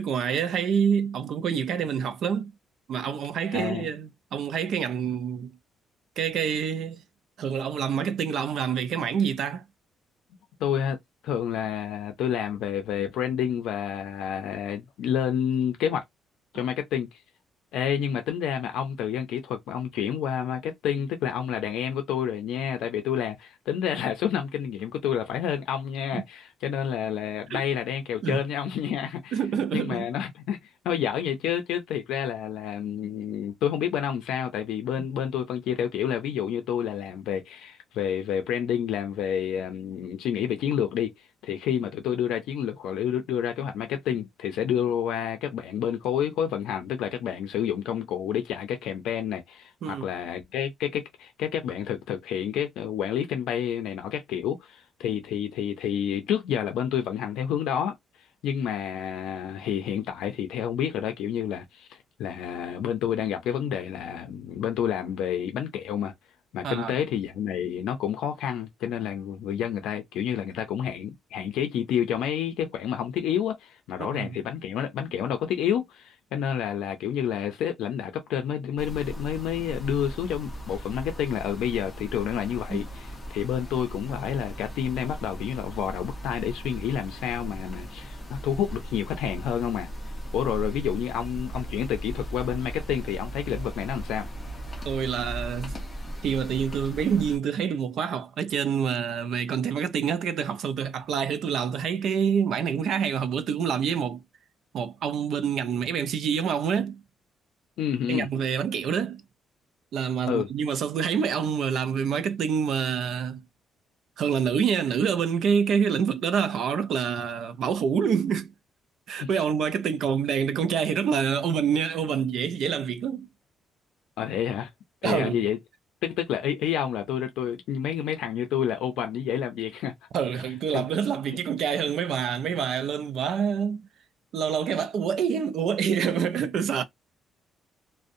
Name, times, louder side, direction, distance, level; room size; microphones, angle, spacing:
voice 1, 0.0-2.5 2.9-5.5 6.2-7.0 7.4-9.6 26.1-26.2 27.5-27.6 28.2-28.4 29.3-30.1 49.8-50.1 66.6-66.9 74.0-74.4 82.7-82.8 94.8-95.8 96.2-104.2 104.7-107.0 108.1-109.2 109.9-113.4 114.2-118.5 119.1-123.3 125.0-125.4 130.1-133.9 134.3-136.8, right 7 dB, 55° right, 0.4 m, -27 dB
voice 2, 3.5-3.9 10.6-11.0 11.2-16.0 16.5-17.1 17.7-29.4 29.7-41.1 41.4-57.9 58.4-66.1 66.5-89.9 90.3-94.3 107.8-108.3 110.3-110.5 119.2-119.4 124.2-124.7 125.0-125.6 126.0-129.9 130.7-130.9, left 9 dB, 85° left, 0.5 m, -29 dB
sound 1, 78.8-97.4, equal, 15° left, 0.7 m, -38 dB
2.5 x 2.0 x 2.5 m
cardioid pair, 175°, 0 cm